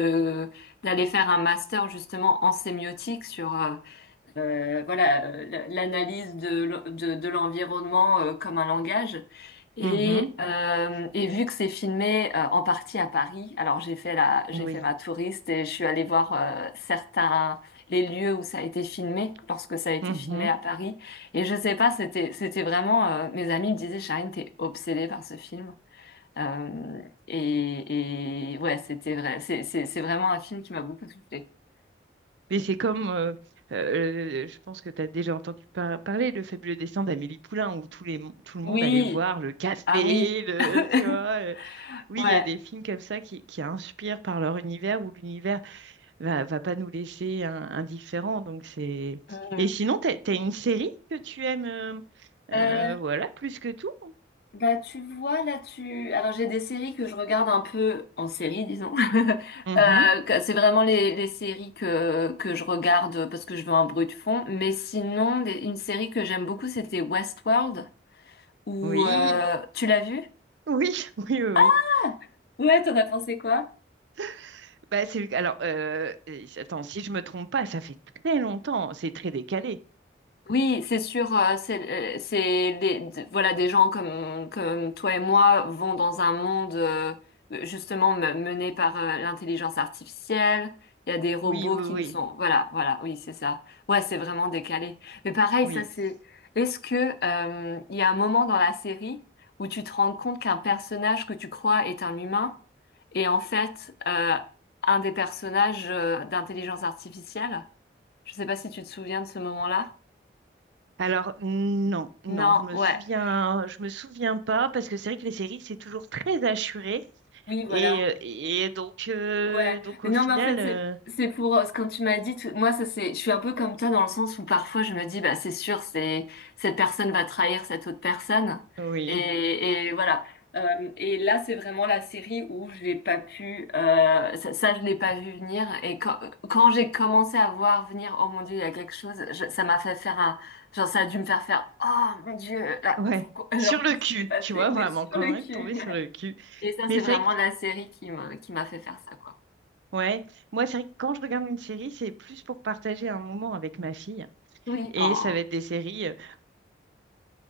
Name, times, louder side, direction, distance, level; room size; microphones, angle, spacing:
voice 1, 0.0-4.0 4.4-31.4 38.6-39.2 39.9-40.3 40.6-41.2 41.6-42.5 49.3-49.7 52.5-53.0 54.5-67.9 68.7-70.3 71.6-72.1 72.6-73.7 80.5-87.2 87.5-89.9 90.3-90.7 91.1-93.6 93.9-96.1 96.6-99.2 99.6-102.5 103.1-104.4 104.8-107.6 108.4-109.9 112.3-113.0 117.5-118.0 119.5-119.8 120.0-120.7 121.2-128.6 129.1-143.0 143.4-143.8 144.3-144.8 145.1-146.0 146.6-149.3 154.7-155.3, left 4 dB, 55° left, 0.5 m, -26 dB
voice 2, 9.8-10.3 14.5-14.8 20.0-20.5 32.5-33.4 33.7-41.8 42.1-49.2 49.6-52.0 52.5-54.1 59.7-60.0 68.8-69.4 70.7-71.7 74.2-77.9 78.2-79.8 91.4-92.2 95.6-95.8 111.0-112.8 113.1-117.0 117.7-121.0 128.8-129.2 143.0-143.2 143.6-146.6 146.9-147.2 149.9-150.2 150.5-154.3 154.9-156.4, right 4 dB, 85° right, 0.5 m, -29 dB
6.4 x 5.1 x 3.7 m
head